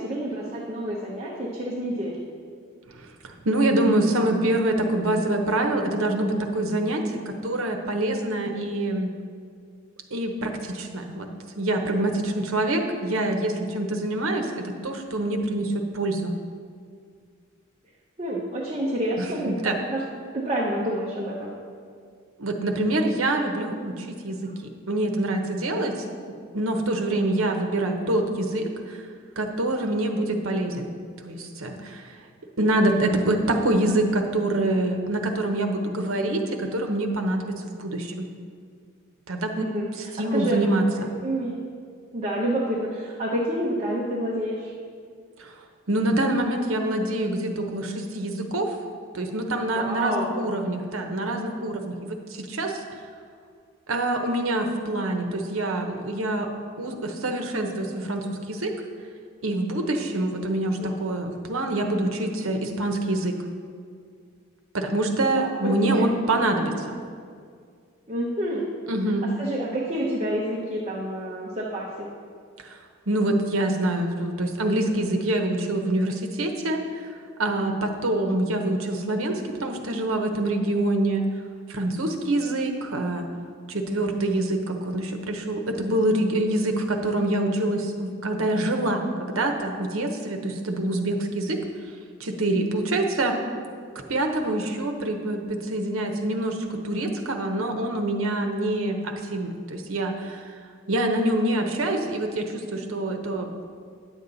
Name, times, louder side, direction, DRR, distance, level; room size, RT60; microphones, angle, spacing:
voice 1, 0.0-2.2 18.2-20.0 20.3-21.6 24.0-24.1 24.4-24.5 27.2-27.3 39.5-40.6 41.2-41.6 42.1-44.7 49.7-50.3 60.8-60.9 65.3-65.5 65.8-66.1 68.1-68.6 69.4-72.1, right 1 dB, 30° right, -4 dB, 0.9 m, -28 dB
voice 2, 2.9-9.1 10.1-11.3 11.5-16.3 19.2-19.8 22.4-24.5 24.9-29.1 29.4-30.9 31.2-32.2 32.6-38.3 39.3-39.7 40.0-40.9 45.4-45.6 45.9-48.7 49.1-52.8 53.9-56.5 56.8-58.8 59.4-63.4 64.7-67.0 68.9-69.2 72.6-72.8 73.1-77.1 77.4-81.3 81.7-83.3 83.7-91.6 92.2-93.4 94.1-100.6 100.9-103.6, right 1 dB, 80° right, 4 dB, 0.9 m, -26 dB
10.0 x 7.3 x 4.0 m, 2.2 s
head